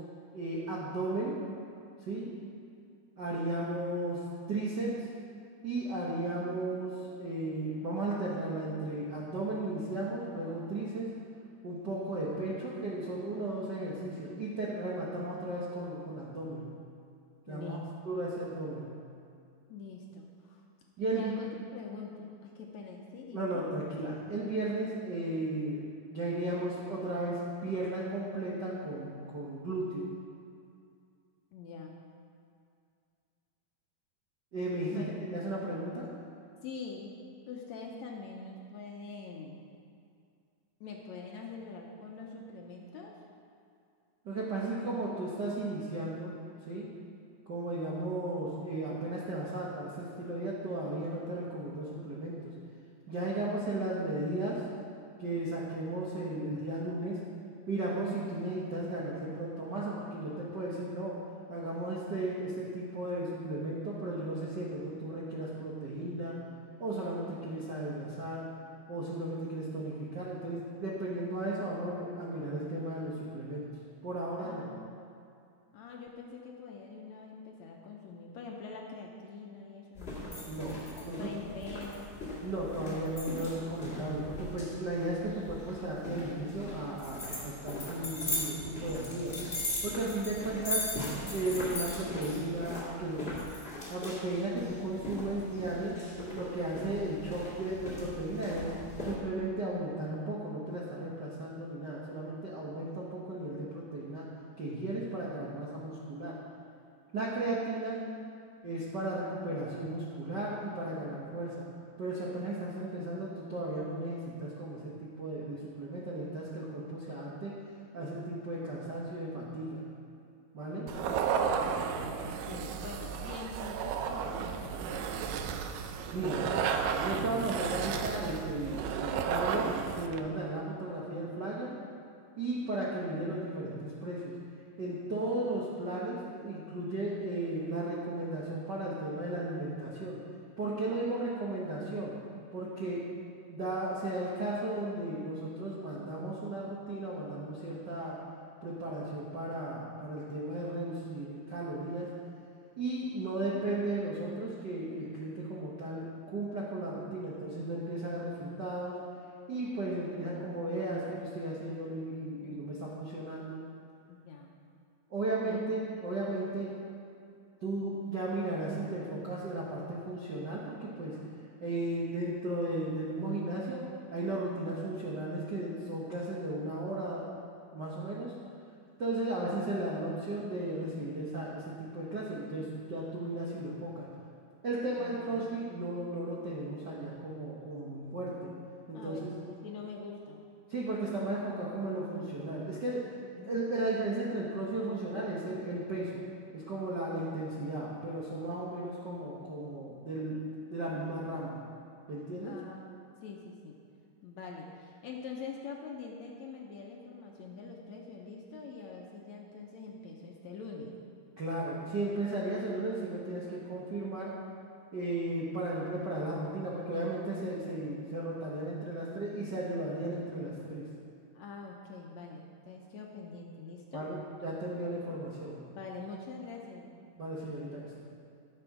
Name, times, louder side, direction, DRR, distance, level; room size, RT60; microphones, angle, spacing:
voice 1, 0.3-1.4 2.0-2.3 3.2-4.2 4.5-5.1 5.6-11.1 11.6-16.7 17.5-17.8 18.0-18.9 21.0-21.3 23.3-25.8 26.1-30.1 34.5-36.1 44.2-46.3 46.7-46.9 47.5-52.6 53.1-54.6 55.2-57.2 57.7-61.1 61.5-66.4 66.8-68.5 68.9-73.7 74.0-74.7 80.3-81.3 82.4-89.3 89.8-90.9 91.3-93.3 93.9-98.7 99.0-104.3 104.6-106.4 107.1-108.0 108.6-111.7 112.0-117.5 117.9-119.9 120.5-120.9 126.1-126.4 126.9-131.8 132.4-134.4 134.8-140.2 140.6-142.2 142.5-143.0 143.5-148.2 148.6-152.1 152.8-159.0 159.5-163.6 165.1-166.7 167.6-171.2 171.6-177.3 177.7-178.3 179.0-184.1 184.6-188.5 188.9-189.4 190.7-193.1 193.4-196.2 196.5-200.4 200.7-201.6 202.1-202.5 211.4-214.3 214.9-220.9 223.9-225.6 227.2-228.0, right 2 dB, 60° right, -5 dB, 1.1 m, -35 dB
voice 2, 17.5-17.9 19.7-20.6 21.1-23.7 31.5-31.9 34.9-35.1 36.6-37.2 37.5-39.6 40.8-43.1 74.4-74.8 75.7-80.2 81.0-82.2 120.9-125.3 162.4-162.9 164.1-164.5 165.5-165.6 185.0-185.4 188.9-190.4 193.2-193.6 202.4-202.9 203.2-203.7 204.2-210.9 221.3-224.2 225.7-226.9, left 4 dB, 70° left, 0 dB, 1.8 m, -44 dB
sound 1, 80.0-99.2, left 1 dB, 20° left, 2.0 m, -39 dB
sound 2, 120.9-130.2, right 7 dB, 80° right, 2.2 m, -33 dB
13.5 x 7.0 x 5.9 m, 2.4 s
omnidirectional pair, 3.8 m